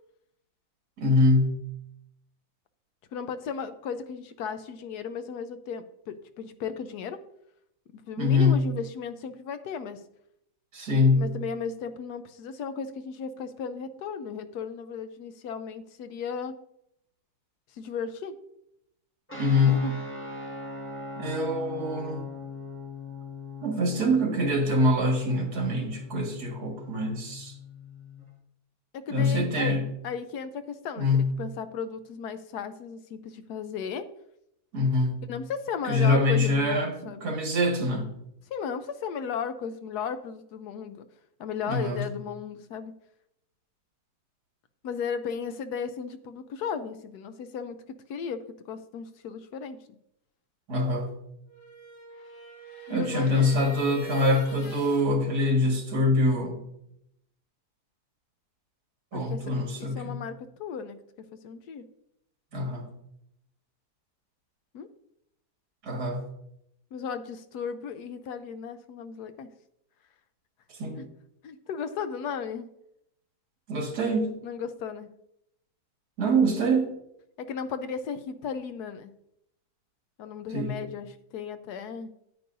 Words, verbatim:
Uhum. Tipo, não pode ser uma coisa que a gente gaste dinheiro, mas ao mesmo tempo, tipo, a gente perca dinheiro. O mínimo de Uhum. investimento sempre vai ter, mas, mas Sim. também ao mesmo tempo não precisa ser uma coisa que a gente vai ficar esperando retorno. O retorno, na verdade, inicialmente seria se divertir. Uhum. Eu. Ah, faz tempo que eu queria ter uma lojinha também de coisa de roupa, mas É que eu não sei daí é ter. aí que entra a questão, né? Teria que Hum, pensar produtos mais fáceis e simples de fazer. E não uhum. precisa ser a Que melhor coisa geralmente do mundo, é sabe? camiseta, né? Sim, mas não precisa ser a melhor coisa, o melhor produto do mundo, a melhor ideia do Uhum. mundo, sabe? Mas era bem essa ideia, assim, de público jovem, assim. Não sei se é muito o que tu queria, porque tu gosta de um estilo diferente, né? Uhum. Eu Mas tinha não. pensado aquela época do aquele distúrbio Mas que essa, ponto, não sei o isso é uma quê. marca tua, né? Que tu quer fazer um dia. Aham, Hum? aham, Mas, ó, Distúrbio e Ritalina são nomes legais. sim. Tu gostou do nome? Gostei. Não gostou, né? Não, gostei. É que não poderia ser Ritalina, né? É o nome do remédio, Sim. acho que tem até.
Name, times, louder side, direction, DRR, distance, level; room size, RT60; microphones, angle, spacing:
voice 1, 1.0-1.6 8.2-8.6 10.7-11.2 19.3-19.8 21.2-22.2 23.6-27.5 29.1-29.8 31.0-31.3 34.7-35.2 35.9-38.1 41.7-42.0 50.7-51.1 52.9-56.6 59.1-60.2 62.5-62.9 65.8-66.2 70.7-71.0 73.7-74.4 76.2-76.9 80.5-80.8, left 1 dB, 80° right, 1 dB, 2.3 m, -24 dB
voice 2, 3.1-7.2 7.9-10.0 11.1-16.6 17.7-18.4 19.7-20.0 28.9-29.8 30.0-34.0 35.3-37.3 38.5-41.1 41.4-42.9 44.8-49.8 52.9-53.5 59.1-59.5 59.8-61.9 64.7-64.9 66.9-69.5 71.0-71.1 71.4-72.7 74.4-75.1 77.4-79.1 80.2-82.1, left 6 dB, 80° left, 10 dB, 1.2 m, -35 dB
sound 1, 19.3-28.2, left 3 dB, 10° left, 1.6 m, -41 dB
sound 2, 51.5-55.1, right 3 dB, 45° left, 1.2 m, -43 dB
9.6 x 9.3 x 2.6 m, 0.78 s
omnidirectional pair, 1.7 m